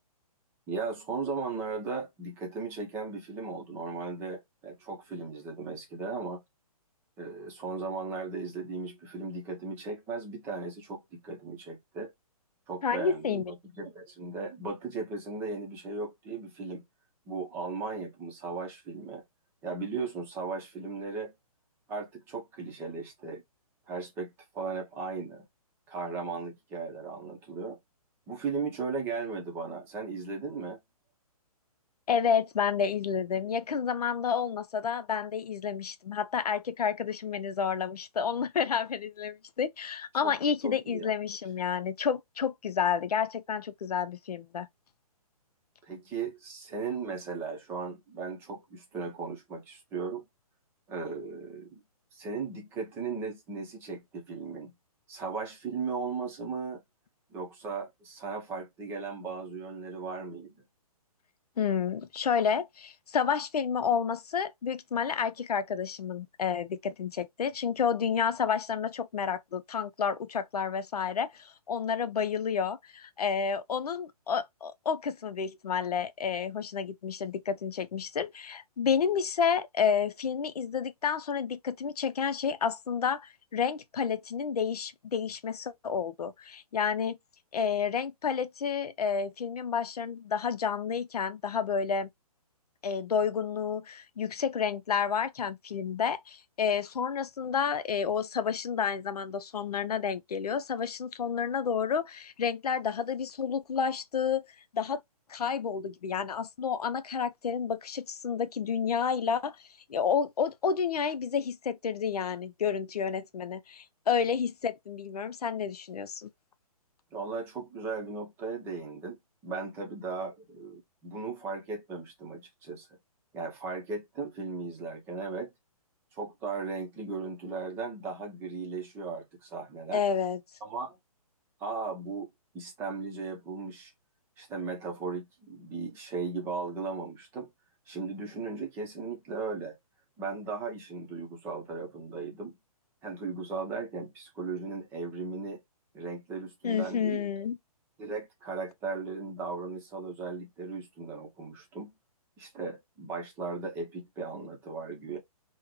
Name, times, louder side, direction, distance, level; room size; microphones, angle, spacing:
voice 1, 0.7-6.4 7.2-12.1 12.7-16.8 17.3-19.2 19.6-21.3 21.9-23.4 23.9-25.5 25.9-27.8 28.3-30.8 40.2-40.3 40.6-41.1 45.8-50.2 50.9-51.8 52.1-54.7 55.1-56.8 57.3-60.5 117.1-122.9 123.3-125.5 126.1-130.0 130.6-131.0 131.6-133.9 134.4-137.5 137.9-139.8 140.2-142.6 143.0-145.6 145.9-147.3 148.0-151.9 152.4-155.2, right 4 dB, 10° right, 0.6 m, -37 dB
voice 2, 12.8-13.4 32.1-44.7 61.6-87.2 87.5-92.1 92.8-104.5 104.7-105.0 105.3-109.6 109.9-116.3 129.9-130.4 146.6-147.6, left 7 dB, 80° left, 0.6 m, -30 dB
3.7 x 2.1 x 3.0 m
hypercardioid pair, 160°, 20 cm